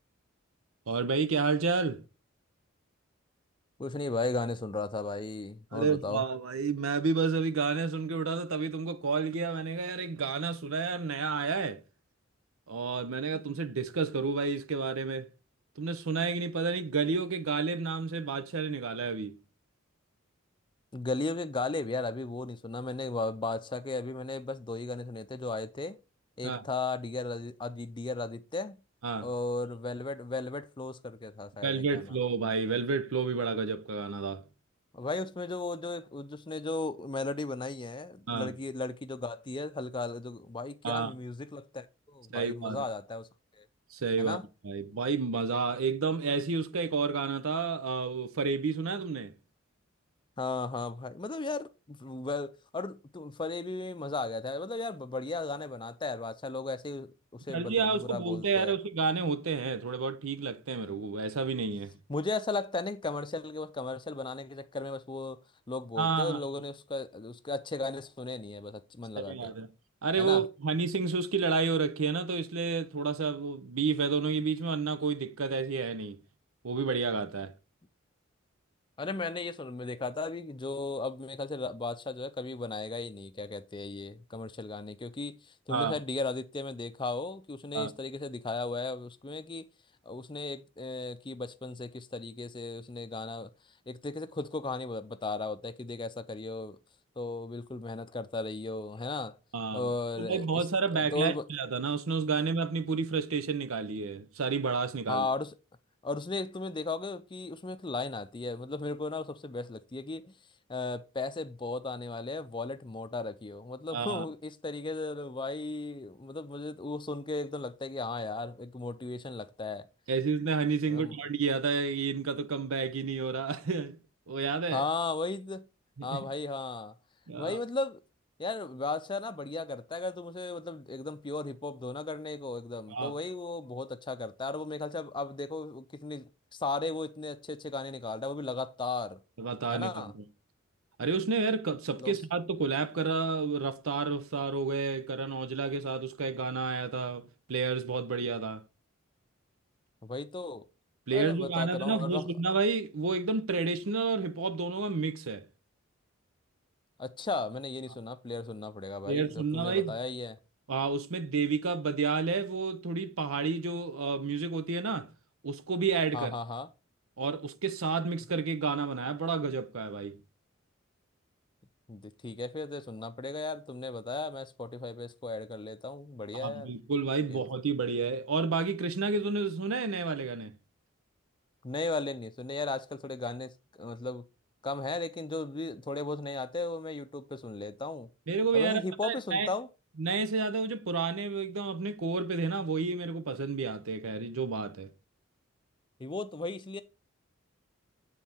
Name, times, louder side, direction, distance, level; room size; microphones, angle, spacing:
voice 1, 0.9-2.0 5.7-11.8 12.7-15.3 15.8-19.4 26.4-26.6 29.0-29.3 31.6-34.4 38.3-38.5 40.8-41.1 42.3-42.8 43.9-44.4 44.6-49.3 57.5-61.9 66.0-66.4 69.2-69.7 70.0-76.2 76.6-77.5 85.7-85.9 87.7-87.9 99.5-99.9 100.2-105.3 113.9-114.2 120.1-124.0 124.3-124.8 126.0-126.3 127.3-127.6 132.9-133.1 139.4-140.2 141.0-148.6 151.1-155.4 159.1-159.9 160.7-165.1 165.4-166.4 167.2-170.2 176.4-180.5 188.3-189.5 190.0-194.9, right 4 dB, 90° right, 0.7 m, -30 dB
voice 2, 3.8-6.2 20.9-26.0 26.4-28.8 29.2-32.2 34.9-43.3 43.6-43.7 44.2-44.4 50.4-58.7 62.1-65.4 65.7-69.5 70.2-70.4 79.0-89.7 90.1-93.5 93.9-96.8 97.2-99.4 99.7-100.7 100.9-101.4 105.1-105.5 106.0-110.3 110.7-119.9 120.9-121.2 124.7-125.7 126.0-126.9 127.4-128.0 128.4-136.3 136.5-139.2 139.7-140.1 142.0-142.1 150.0-150.6 151.1-152.3 157.0-160.4 166.1-166.7 171.9-176.7 177.3-177.4 181.6-184.2 184.6-188.1 188.5-189.7 196.0-196.8, left 3 dB, 25° left, 0.5 m, -36 dB
7.5 x 4.0 x 4.4 m
head